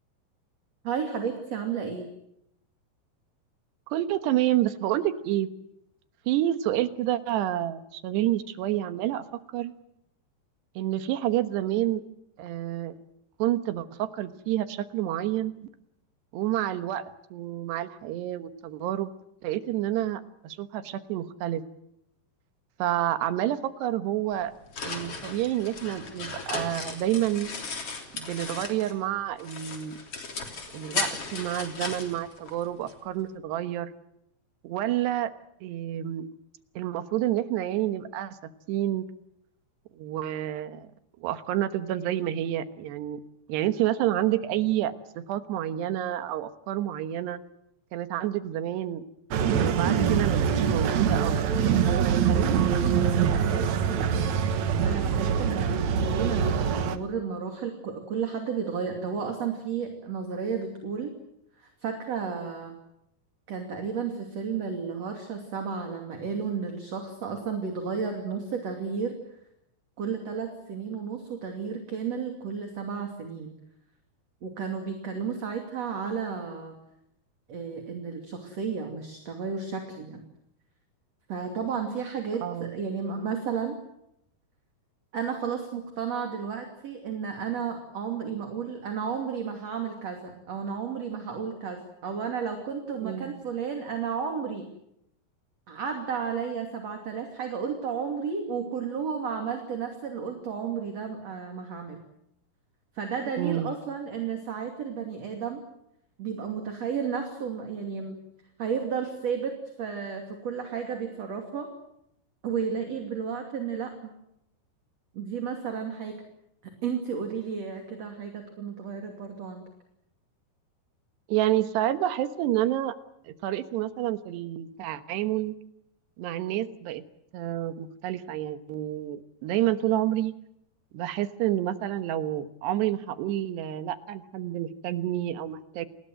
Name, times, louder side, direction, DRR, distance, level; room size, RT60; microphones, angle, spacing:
voice 1, 0.8-2.1 53.3-53.7 54.8-61.1 61.6-62.8 63.5-69.2 70.0-73.5 74.4-76.7 77.5-80.2 81.3-83.8 85.1-94.7 95.7-102.0 103.0-105.6 106.2-108.2 108.6-111.7 112.4-114.1 115.1-116.2 116.6-119.6, right 6 dB, 45° right, 4 dB, 3.5 m, -32 dB
voice 2, 3.9-5.5 6.3-9.3 9.5-9.7 10.8-12.0 12.4-13.0 13.4-15.5 16.3-19.1 19.4-21.6 22.8-24.5 24.8-27.5 28.1-30.0 30.7-33.9 34.6-35.3 35.6-36.3 36.8-38.4 38.7-39.1 39.9-40.9 41.2-43.2 43.5-47.4 47.9-49.0 49.4-51.5 51.9-52.6 82.4-82.7 93.0-93.4 103.4-103.7 121.3-123.0 123.3-125.6 126.2-127.0 127.3-130.3 130.9-135.9, right 13 dB, 90° right, 11 dB, 3.4 m, -29 dB
sound 1, 24.3-29.1 29.4-32.9, left 4 dB, 35° left, 4.1 m, -36 dB
sound 2, 49.3-57.0, right 7 dB, 60° right, 2.1 m, -24 dB
29.0 x 20.5 x 7.8 m, 0.79 s
omnidirectional pair, 4.7 m